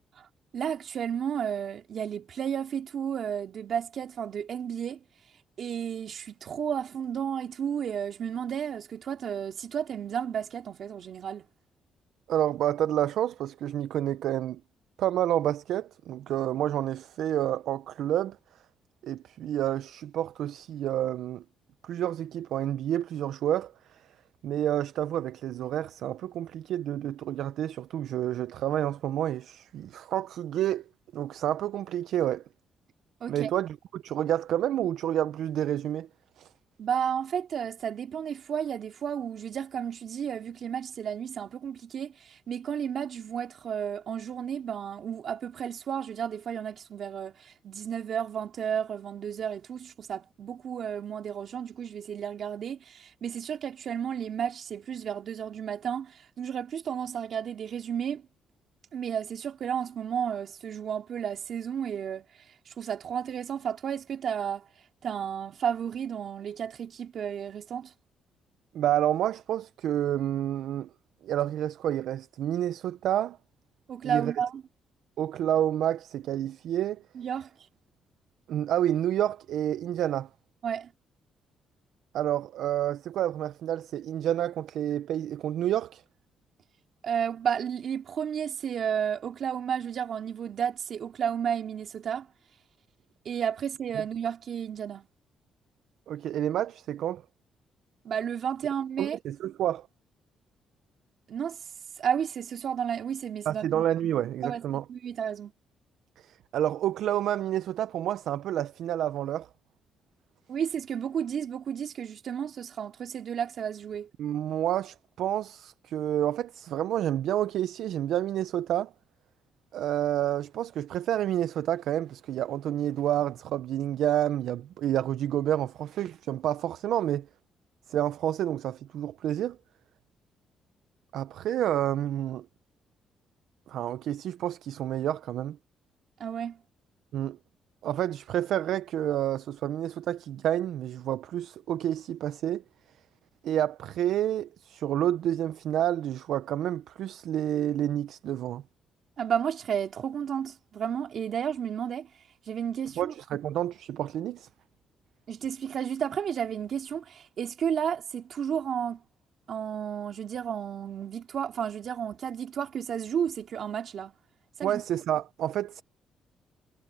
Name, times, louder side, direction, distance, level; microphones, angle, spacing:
voice 1, 0.5-5.0 5.6-11.5 33.2-33.5 36.8-58.3 58.9-64.7 65.0-67.9 73.9-74.6 77.1-77.5 80.6-80.9 87.0-92.3 93.2-95.1 98.0-99.2 101.3-101.6 102.0-103.8 104.4-105.5 110.5-114.1 136.2-136.6 149.2-152.1 152.5-153.1 155.3-159.0 159.5-164.1 164.6-164.8, right 8 dB, 60° right, 2.7 m, -32 dB
voice 2, 12.3-14.6 15.0-18.4 19.0-21.4 21.8-24.0 24.4-30.8 31.1-32.4 33.3-36.1 36.4-36.5 68.7-70.9 71.2-73.4 74.0-74.3 75.2-77.0 78.5-80.3 82.1-86.0 96.1-97.2 99.0-99.9 103.5-104.8 106.2-109.5 114.2-118.9 119.7-127.3 127.9-129.6 131.1-132.5 133.7-135.6 137.1-137.4 137.8-142.6 143.4-148.6 153.0-154.5 164.6-165.8, right 11 dB, 80° right, 0.6 m, -29 dB
cardioid pair, 90°, 0 cm